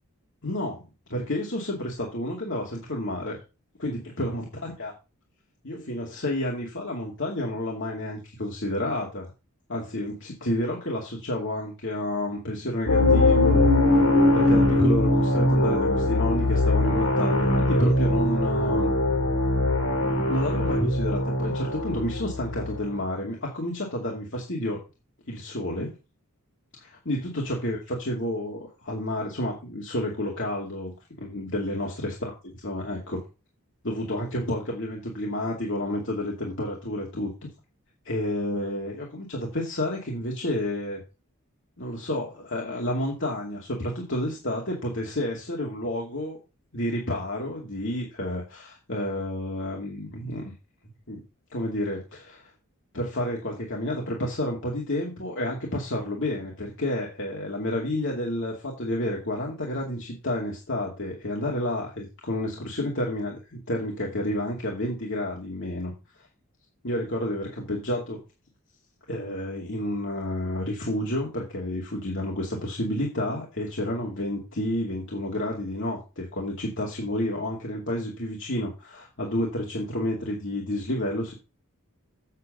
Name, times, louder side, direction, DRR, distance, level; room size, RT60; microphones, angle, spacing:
voice 1, 0.4-0.8 1.1-3.4 3.8-4.9 5.6-9.3 9.7-13.7 14.3-18.9 20.0-24.8 25.3-26.0 26.8-33.2 33.8-37.5 38.0-41.0 41.8-46.4 46.7-50.5 51.1-51.2 51.5-52.5 52.9-65.9 66.2-66.3 66.8-68.2 69.1-81.3, left 1 dB, 55° left, -1 dB, 2.5 m, -30 dB
sound 1, 12.9-22.8, left 1 dB, 75° left, 4.8 m, -21 dB
8.2 x 7.3 x 6.6 m, 0.29 s
head